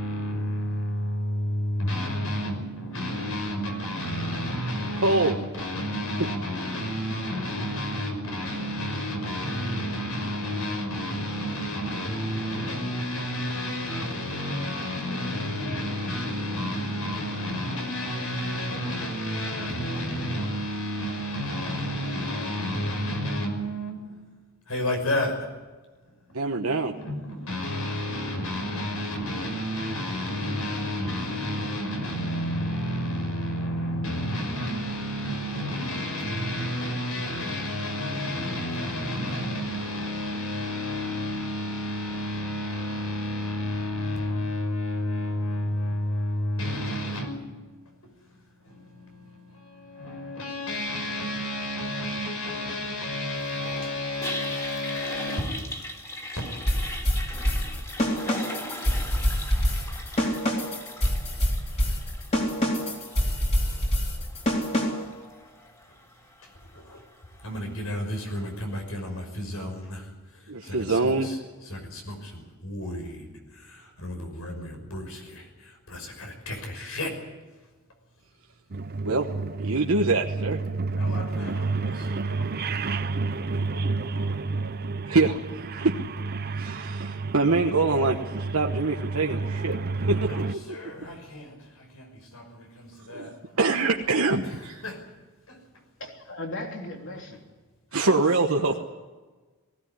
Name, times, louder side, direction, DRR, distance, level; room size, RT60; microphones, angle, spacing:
voice 1, 0.0-24.1 24.7-25.4 26.7-47.5 48.6-55.4 59.6-59.8 61.0-61.4 62.8-63.1 63.6-63.8 66.4-67.0 67.4-70.1 70.3-71.4 71.6-77.1 81.0-82.7 83.0-84.4 90.3-93.3 94.8-95.0 95.5-95.6 97.9-98.2 98.6-98.8, equal, 85° left, 4 dB, 5.9 m, -31 dB
voice 2, 5.0-5.4 26.3-26.9 70.5-71.3 79.0-79.3 79.6-80.6 83.4-85.9 86.5-90.8 93.1-94.8 97.9-98.8, right 3 dB, 80° right, 1 dB, 1.2 m, -25 dB
Toilet flush, 53.4-68.6, left 1 dB, 15° left, 3.7 m, -41 dB
sound 1, 56.7-65.1, equal, 30° left, 3.7 m, -26 dB
sound 2, 78.7-90.5, right 3 dB, 45° right, 0.8 m, -30 dB
voice 3, 96.0-97.4, left 1 dB, 60° left, 2 dB, 3.4 m, -36 dB
19.0 x 17.0 x 9.8 m, 1.3 s
head